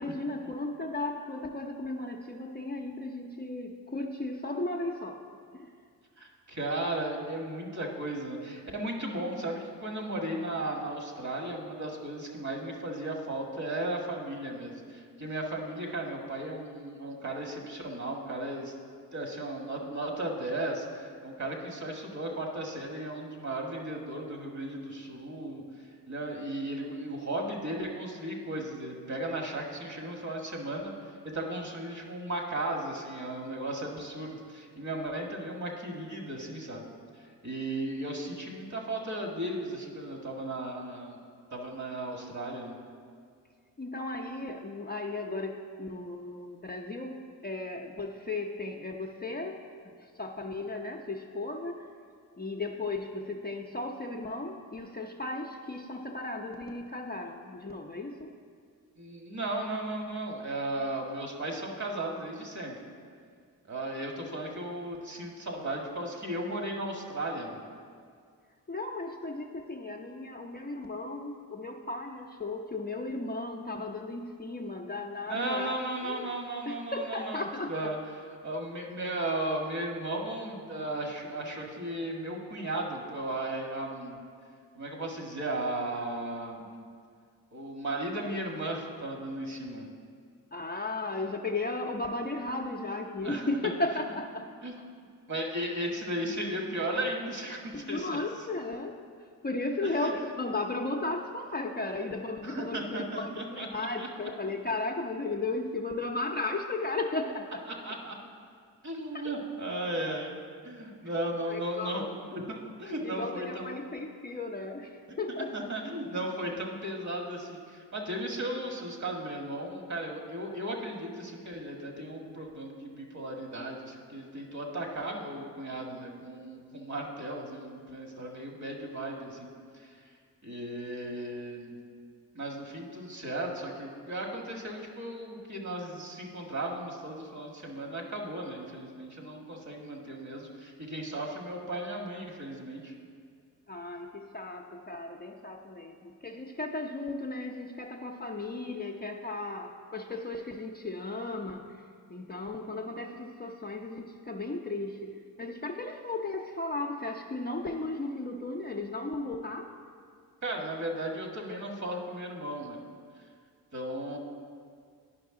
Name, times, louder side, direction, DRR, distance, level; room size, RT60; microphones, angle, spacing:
voice 1, 0.0-5.2 5.5-5.7 43.8-49.6 50.0-51.9 52.4-58.3 68.7-75.8 76.0-76.3 76.7-77.9 90.5-94.5 97.8-107.6 109.1-109.2 111.5-112.1 113.0-115.5 143.7-151.8 152.1-159.7, left 2 dB, 20° left, 0 dB, 0.7 m, -35 dB
voice 2, 6.2-18.7 19.1-25.6 26.1-36.9 37.1-41.2 41.5-42.7 59.0-62.8 63.6-67.6 75.3-77.4 77.7-78.0 78.4-84.2 84.8-86.8 87.5-89.9 93.2-93.7 94.6-94.7 95.3-98.2 99.8-100.1 102.4-104.1 104.4-104.5 107.7-108.2 108.8-110.3 110.6-112.1 112.3-113.7 115.5-130.0 130.4-131.8 132.3-142.9 160.4-162.8 163.7-164.2, right 1 dB, 40° right, 1 dB, 1.7 m, -35 dB
11.0 x 5.3 x 3.8 m, 2.1 s
supercardioid pair, 45°, 44 cm